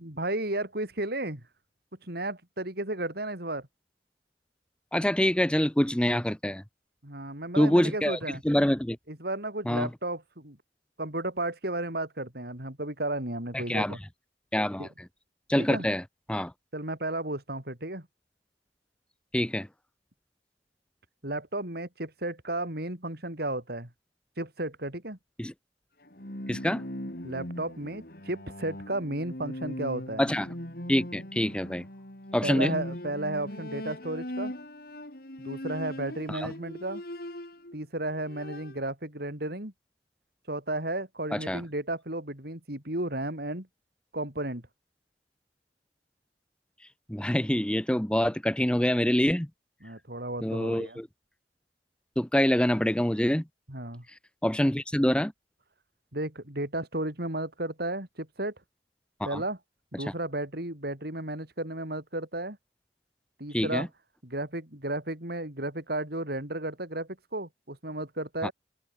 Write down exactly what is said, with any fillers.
भाई यार क्विज खेले। कुछ नया तरीके से करते हैं ना इस बार। अच्छा ठीक है, चल कुछ नया करते हैं। हाँ मैं तू मतलब मैंने पूछ क्या क्या, सोचा है। किसके बारे में तुझे? इस बार ना कुछ हाँ। लैपटॉप कंप्यूटर पार्ट्स के बारे में बात करते हैं यार, हम कभी करा नहीं हमने कोई क्या जैसा। बात क्या ठीक है। बात है। चल ठीक है। करते हैं। हाँ। चल मैं पहला पूछता हूँ फिर, ठीक है। ठीक है। लैपटॉप में चिपसेट का मेन फंक्शन क्या होता है? चिपसेट का, ठीक है। किस, किसका? लैपटॉप में चिपसेट का मेन फंक्शन क्या होता है? अच्छा ठीक है, ठीक है भाई। ऑप्शन पहला दे। है पहला है ऑप्शन डेटा स्टोरेज का। दूसरा है बैटरी हाँ। मैनेजमेंट का। तीसरा है मैनेजिंग ग्राफिक रेंडरिंग। चौथा है अच्छा। Coordinating data flow between CPU RAM and component. भाई ये तो बहुत कठिन हो गया मेरे लिए। थोड़ा बहुत तो होगा भैया। तुक्का ही लगाना पड़ेगा मुझे। हाँ। ऑप्शन फिर से दोहरा। देख, डेटा स्टोरेज में मदद करता है चिपसेट, हाँ। पहला। अच्छा। दूसरा बैटरी बैटरी में मैनेज करने में मदद करता है। ठीक तीसरा है। ग्राफिक ग्राफिक में ग्राफिक कार्ड जो रेंडर करता है ग्राफिक्स को, उसमें मदद करता हाँ। है।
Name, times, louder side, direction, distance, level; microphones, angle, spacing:
voice 1, 0.0-1.4 2.0-3.7 7.0-8.4 9.1-10.6 11.0-14.0 14.8-14.9 15.5-15.9 16.7-18.1 21.2-23.9 24.4-25.2 27.2-30.2 32.4-34.5 35.4-37.0 37.7-39.7 40.5-43.7 44.1-44.6 49.8-51.0 53.7-54.0 56.1-58.5 59.2-59.6 59.9-62.6 63.4-63.9 64.2-68.5, right 1 dB, 60° right, 5.0 m, -33 dB
voice 2, 4.9-6.6 7.6-8.2 8.4-9.0 9.7-9.9 13.5-13.9 14.5-14.9 15.5-16.0 16.3-16.5 19.3-19.7 25.4-25.5 26.5-26.8 30.2-30.5 30.9-31.8 32.3-32.7 36.3-36.5 41.3-41.6 47.1-49.5 50.4-51.1 52.2-53.4 54.4-55.3 59.2-59.4 63.5-63.9 68.4-68.5, equal, 5° left, 0.7 m, -25 dB
Bowed string instrument, 26.0-37.8 38.1-38.9, left 1 dB, 55° left, 5.2 m, -40 dB
head